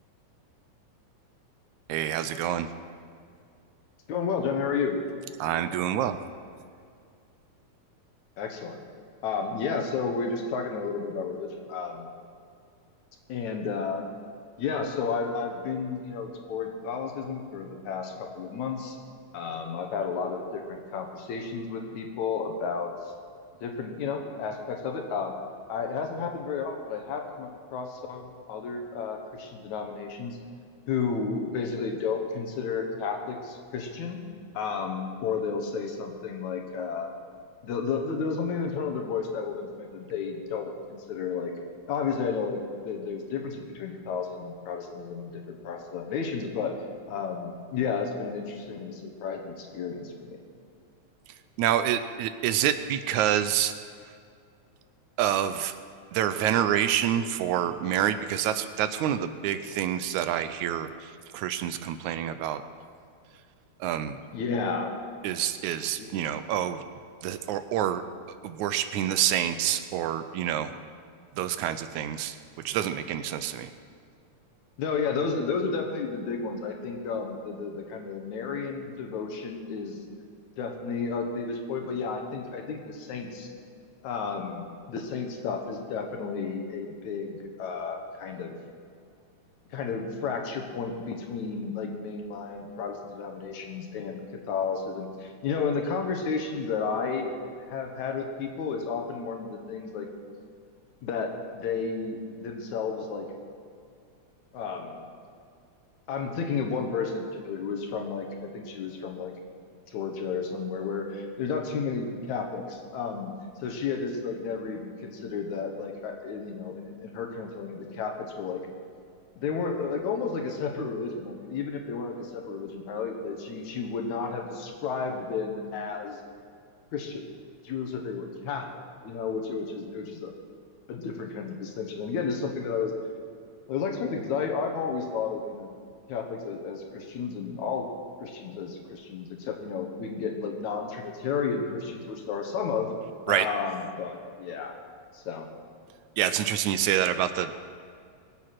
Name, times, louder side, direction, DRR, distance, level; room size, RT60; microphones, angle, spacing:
voice 1, 1.9-2.7 5.4-6.2 51.6-53.7 55.2-55.8 56.1-62.6 63.8-64.2 65.2-66.8 67.2-68.0 68.4-70.8 71.4-72.4 72.7-73.7 143.3-143.5 146.2-147.5, right 11 dB, 85° right, 11 dB, 2.0 m, -27 dB
voice 2, 4.1-5.0 8.4-8.8 9.2-12.1 13.3-14.0 14.6-19.0 19.3-22.9 23.6-25.3 25.7-30.4 30.9-34.2 34.5-37.1 37.6-41.5 41.9-46.7 47.1-50.4 64.3-64.9 66.0-66.1 74.8-80.0 80.6-83.5 84.0-88.6 89.7-97.3 97.7-100.1 101.0-103.3 104.5-105.0 106.1-109.3 109.9-113.3 113.6-118.6 119.4-126.2 126.9-127.3 127.6-130.3 130.9-132.9 133.7-135.7 136.1-137.9 138.2-142.9 143.3-144.7 145.1-145.5, left 5 dB, 75° left, 3 dB, 2.5 m, -32 dB
22.0 x 7.5 x 6.0 m, 2.3 s
omnidirectional pair, 3.4 m